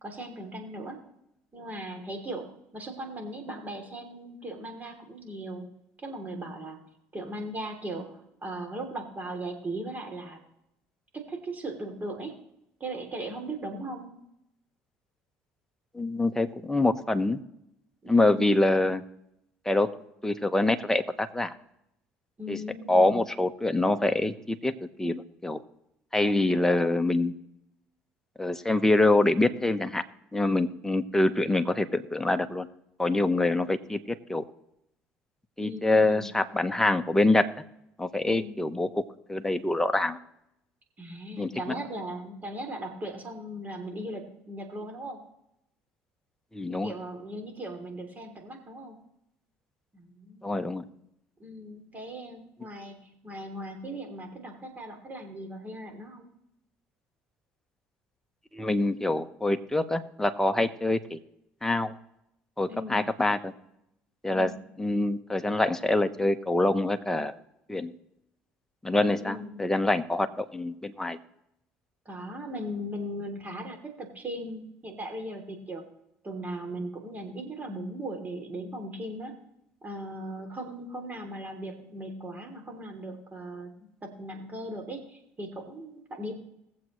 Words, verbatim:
có xem truyện tranh nữa, nhưng mà thấy kiểu mà xung quanh mình ấy bạn bè xem truyện manga cũng nhiều, cái mọi người bảo là truyện manga kiểu ờ, lúc đọc vào giải trí với lại là kích thích cái sự tưởng tượng ấy, cái đấy cái đấy không biết đúng không. Mình thấy cũng một phần, nhưng mà vì là cái đó tùy thuộc vào nét vẽ của tác giả, thì sẽ có Ừm, một số truyện nó vẽ chi tiết cực kỳ và kiểu thay vì là mình ờ, xem video để biết thêm chẳng hạn, nhưng mà mình ừ, từ truyện mình có thể tưởng tượng ra được luôn. Có nhiều người nó vẽ chi tiết kiểu cái ờ, sạp bán hàng của bên Nhật á, nó vẽ kiểu bố cục từ đầy đủ rõ ràng, à, nhìn thích cảm lắm. giác là cảm giác là đọc truyện xong là mình đi du lịch Nhật luôn á, đúng không? Ừ, Như đúng rồi, kiểu mà như, như kiểu mà mình được xem tận mắt đúng không? À. đúng rồi, đúng rồi. Ừm, cái ngoài ngoài ngoài cái việc mà thích đọc sách ra bạn thích làm gì vào thời gian rảnh đó không? Mình kiểu hồi trước á là có hay chơi thể thao hồi cấp hai cấp Ừm, ba cơ. Giờ là ừm, ừm, thời gian rảnh sẽ là chơi cầu lông với cả thuyền. Bạn Luân này sao? ừm. Thời gian rảnh có hoạt động bên ngoài? Có, mình mình mình khá là thích tập gym. Hiện tại bây giờ thì kiểu tuần nào mình cũng dành ít nhất là bốn buổi để đến phòng gym á. Ờ, không không nào mà làm việc mệt quá mà không làm được ờ, tập nặng cơ được ấy thì cũng phải đi.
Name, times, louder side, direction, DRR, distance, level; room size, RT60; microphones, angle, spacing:
voice 1, 0.0-1.0 1.5-5.7 6.0-6.8 7.1-10.4 11.1-12.4 12.8-14.1 18.0-18.6 22.4-23.2 35.6-36.3 38.3-38.5 41.0-45.2 46.7-49.0 49.9-50.6 51.4-56.3 62.7-63.0 64.3-64.5 69.2-69.6 72.0-75.8 76.2-79.3 79.8-86.4, right 1 dB, 30° right, 3 dB, 3.1 m, -38 dB
voice 2, 15.9-17.4 18.1-19.0 19.6-19.9 20.2-21.5 22.5-22.6 22.9-25.6 26.1-27.3 28.4-30.0 30.3-32.7 33.0-34.4 35.6-37.5 38.0-39.0 39.3-40.2 41.4-41.5 46.5-46.9 50.4-50.8 58.5-61.2 61.6-61.9 62.6-63.5 64.2-64.5 64.8-67.3 67.7-67.9 68.8-71.2, left 2 dB, 10° left, 7 dB, 1.1 m, -25 dB
20.5 x 7.6 x 3.2 m, 0.80 s
hypercardioid pair, 65°, 6 cm